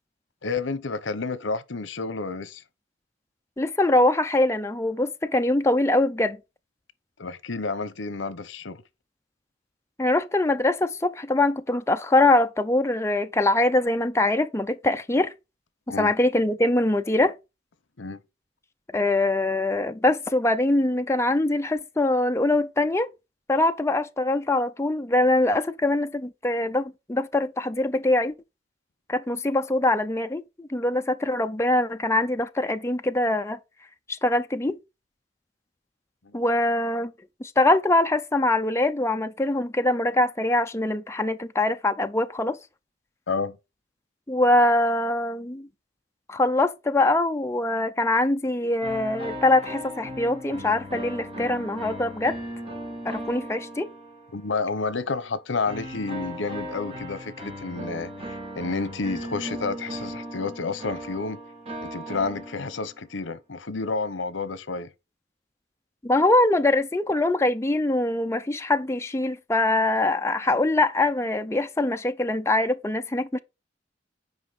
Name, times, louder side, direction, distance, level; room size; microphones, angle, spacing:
voice 1, 0.4-2.6 7.2-8.8 15.9-16.1 18.0-18.2 36.2-36.3 43.3-43.6 54.3-61.4 61.8-64.9, left 4 dB, 85° left, 0.9 m, -30 dB
voice 2, 3.6-6.4 10.0-15.3 15.9-17.3 18.9-23.1 23.5-28.3 29.1-33.6 34.1-34.8 36.3-37.1 37.4-42.6 44.3-45.7 46.3-52.4 53.0-53.9 66.0-73.4, left 2 dB, 15° left, 0.5 m, -23 dB
sound 1, 48.8-54.6 55.7-63.1, equal, 30° right, 2.9 m, -37 dB
9.6 x 5.1 x 4.0 m
head